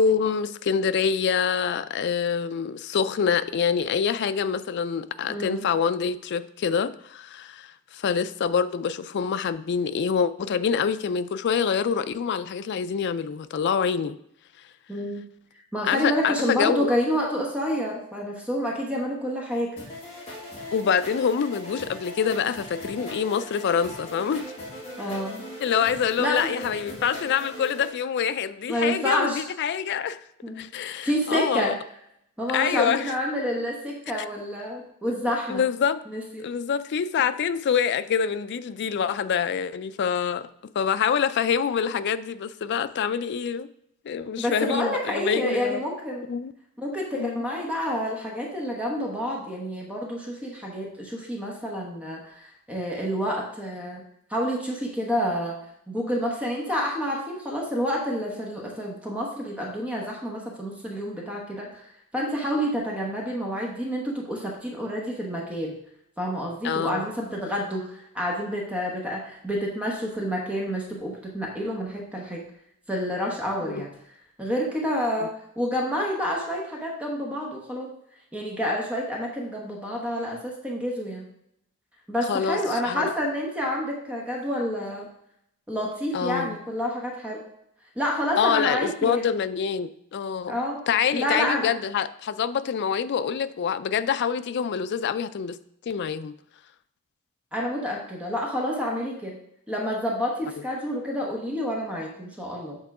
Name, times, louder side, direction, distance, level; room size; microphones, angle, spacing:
voice 1, 0.0-14.2 15.8-16.9 20.7-24.5 25.6-30.2 30.6-31.7 32.5-33.1 35.5-36.0 36.4-40.5 40.8-43.7 44.1-45.8 46.3-46.5 47.1-47.4 66.6-67.1 73.6-73.8 75.2-75.3 82.3-83.1 86.1-86.6 88.4-90.6 90.9-95.6 95.9-96.3, left 7 dB, 50° left, 0.3 m, -26 dB
voice 2, 5.3-5.7 14.9-15.2 15.7-19.8 25.0-25.4 26.2-26.5 28.7-29.4 30.4-30.7 31.0-31.8 32.4-35.6 36.1-36.5 44.4-46.3 46.8-54.0 54.3-55.5 55.9-61.9 62.1-65.7 66.2-72.4 72.9-73.9 74.4-77.9 78.3-81.3 82.1-85.1 85.7-87.5 88.0-89.2 90.5-90.8 91.1-91.7 97.5-99.4 99.7-102.8, equal, 5° right, 1.0 m, -28 dB
sound 1, 19.8-27.9, left 1 dB, 25° left, 1.7 m, -39 dB
8.1 x 3.6 x 4.8 m
head